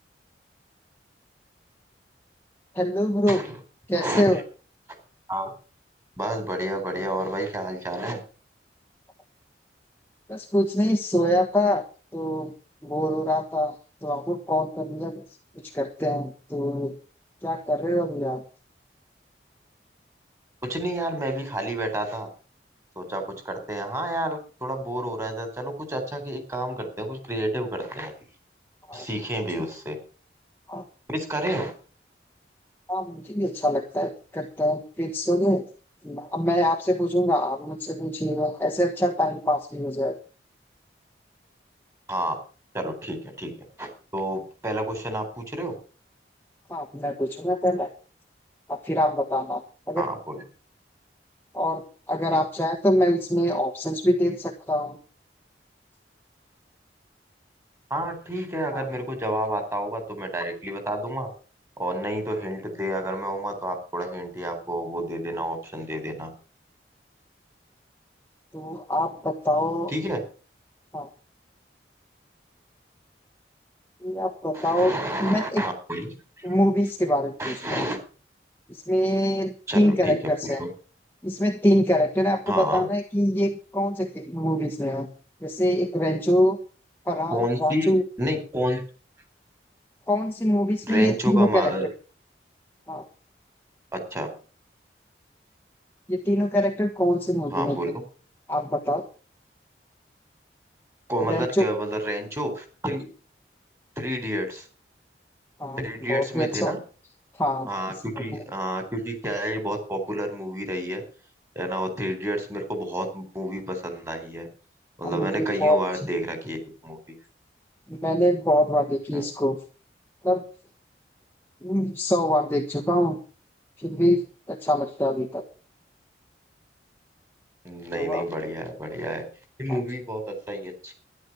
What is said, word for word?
Hello bro. कैसे हो? हाँ। बस बढ़िया बढ़िया। और भाई क्या हाल चाल है? बस कुछ नहीं, सोया था तो बोर हो रहा था तो आपको कॉल कर लिया। कुछ कुछ करते हैं तो क्या कर रहे हो अभी आप? कुछ नहीं यार, मैं भी खाली बैठा था। सोचा कुछ करते हैं। हाँ यार, थोड़ा बोर हो रहा था। चलो कुछ अच्छा कि एक काम करते हैं, कुछ क्रिएटिव करते हैं, सीखें भी उससे। हाँ। क्विज करें? हाँ, मुझे भी अच्छा लगता है। करता है फिर सुनो। अब मैं आपसे पूछूंगा, आप मुझसे पूछिएगा, ऐसे अच्छा टाइम पास भी हो जाए। हाँ चलो ठीक है ठीक है। तो पहला क्वेश्चन आप पूछ रहे हो? हाँ, मैं पूछूंगा पहले, अब फिर आप बताना। अगर हाँ बोले। और अगर आप चाहें तो मैं इसमें ऑप्शंस भी दे सकता हूँ। हाँ ठीक है, अगर मेरे को जवाब आता होगा तो मैं डायरेक्टली बता दूंगा। और नहीं तो हिंट दे अगर मैं होऊंगा तो आप थोड़ा हिंट ही आपको वो दे देना, ऑप्शन दे देना। तो आप बताओ। ठीक है। हाँ, ये आप बताओ। मैं हाँ एक बोलिए। मूवीज के बारे में पूछता हूँ। इसमें तीन चलो ठीक है, कैरेक्टर्स हैं। पूछो। इसमें तीन कैरेक्टर है, आपको हाँ बताना हाँ। है कि ये कौन से मूवीज में है। जैसे एक रेंचो, फरहान, कौन सी? राजू। नहीं कौन? कौन सी मूवीज में ये रेंचो का तीनों मार। कैरेक्टर? हाँ, अच्छा। ये तीनों कैरेक्टर कौन सी मूवी हाँ में थे? बोलो। आप बताओ। को मतलब रेंचो। क्या मतलब रेंचो? Three three idiots. हाँ, थ्री बहुत इडियट्स ही में थे अच्छा। ना? हाँ, हाँ क्योंकि इसमें। हाँ क्योंकि क्या है, ये बहुत पॉपुलर मूवी रही है है ना। और थ्री इडियट्स मेरे को बहुत मूवी पसंद आई है। हाँ, मतलब मैंने मुझे कई बहुत बार अच्छी। देख रखी है मूवी। मैंने बहुत बार देखी इसको, मतलब हम्म, सौ बार देख चुका हूँ, फिर भी अच्छा लगता है अभी तक। तो नहीं नहीं, अब बढ़िया है बढ़िया है। ये मूवी बहुत अच्छा ही अच्छी।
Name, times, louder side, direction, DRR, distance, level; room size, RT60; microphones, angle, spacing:
voice 1, 2.7-3.4 3.9-4.4 10.3-11.8 12.1-12.5 12.8-13.7 14.0-15.2 15.6-16.9 17.4-18.4 28.9-29.1 30.7-30.8 32.9-35.6 36.0-40.2 46.7-47.9 48.7-49.6 49.9-50.1 51.5-55.0 58.7-58.8 68.5-69.9 70.9-71.1 74.0-75.6 76.4-77.9 78.7-80.6 81.2-85.1 85.4-86.6 87.0-88.0 90.1-91.7 92.9-93.0 96.1-97.8 98.5-99.1 101.3-101.6 105.6-106.7 107.4-107.7 115.0-115.8 117.9-119.6 120.2-120.4 121.6-123.2 123.8-124.2 124.5-125.4 127.9-128.2 129.7-129.8, equal, 10° left, 1 dB, 1.4 m, -24 dB
voice 2, 3.3-3.6 3.9-4.4 5.3-5.5 6.2-8.2 20.6-22.3 23.0-28.1 28.9-30.0 31.1-31.7 42.1-42.4 42.7-43.5 43.8-45.7 50.0-50.4 52.3-52.4 57.9-61.3 61.8-66.3 69.9-70.2 74.5-76.5 77.4-78.0 79.7-80.2 80.4-80.7 82.5-82.9 87.3-88.8 90.8-91.9 93.9-94.3 97.5-98.0 101.1-103.1 104.0-104.7 105.8-106.8 107.7-111.0 111.5-114.5 115.0-116.6 116.8-117.0 119.1-119.2 127.6-129.2 129.6-130.9, right 1 dB, 15° right, 6 dB, 4.0 m, -30 dB
13.0 x 11.0 x 6.1 m, 0.37 s
head